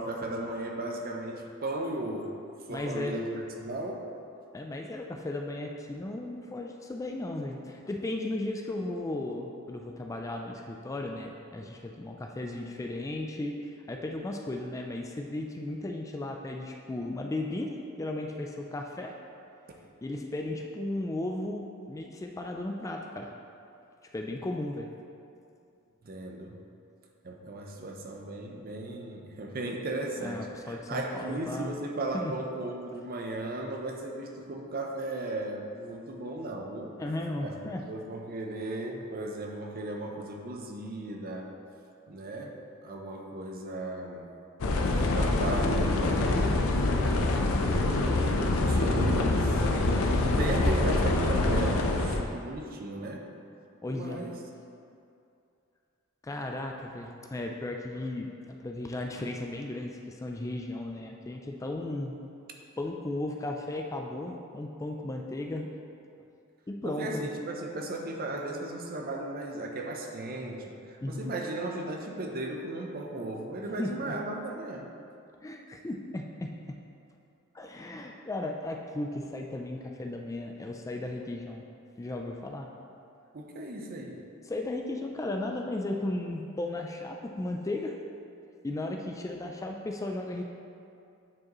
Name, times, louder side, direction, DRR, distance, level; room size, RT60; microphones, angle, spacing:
voice 1, 0.0-2.3 2.7-4.1 26.0-26.6 27.2-36.9 37.4-37.5 37.9-41.5 42.1-44.3 44.9-47.3 48.0-49.6 50.1-53.3 53.9-54.4 66.8-74.9 83.3-84.2, right 2 dB, 45° right, 2 dB, 0.6 m, -36 dB
voice 2, 2.7-3.2 4.5-19.1 20.0-23.3 24.1-24.9 30.2-31.7 32.1-32.3 37.0-37.8 53.8-54.3 56.2-62.1 62.8-65.7 66.7-67.3 71.0-71.3 73.8-74.1 75.4-76.8 77.5-81.6 82.0-82.7 84.5-87.9 88.6-90.4, left 2 dB, 15° left, 2 dB, 0.3 m, -35 dB
sound 1, 44.6-52.2, left 2 dB, 85° left, 0.6 m, -25 dB
8.5 x 4.8 x 3.0 m, 2.5 s
head